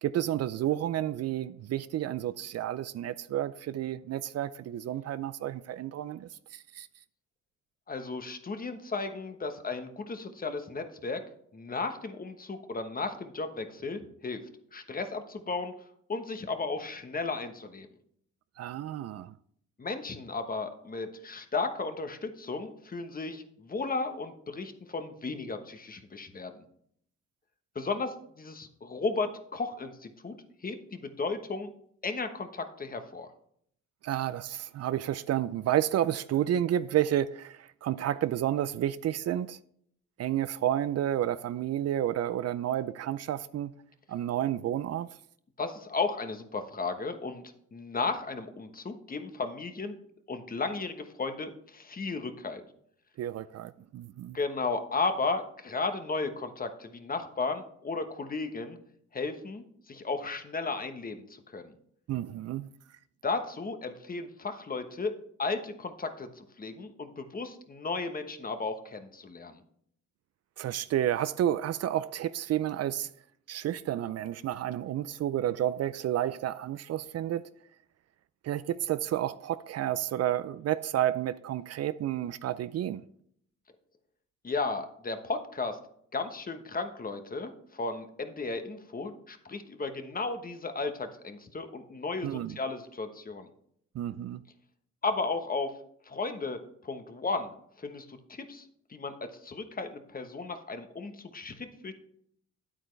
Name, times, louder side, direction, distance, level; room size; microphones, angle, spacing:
voice 1, 0.0-6.9 18.6-19.3 34.0-39.6 40.2-43.7 44.1-45.1 53.2-54.4 62.1-62.7 70.6-73.1 73.5-77.4 78.4-83.0 92.2-92.6 93.9-94.4, right 12 dB, 55° right, 0.4 m, -31 dB
voice 2, 7.9-11.2 11.5-14.4 14.7-15.7 16.1-17.9 19.8-26.6 27.7-30.4 30.6-31.7 32.0-33.3 45.6-47.4 47.7-50.0 50.3-52.6 54.3-58.8 59.1-61.7 63.2-69.6 84.4-85.8 86.1-93.5 95.0-95.7 96.1-97.5 97.8-101.9, left 3 dB, 30° left, 1.1 m, -34 dB
9.1 x 8.7 x 3.3 m
cardioid pair, 90°, 30 cm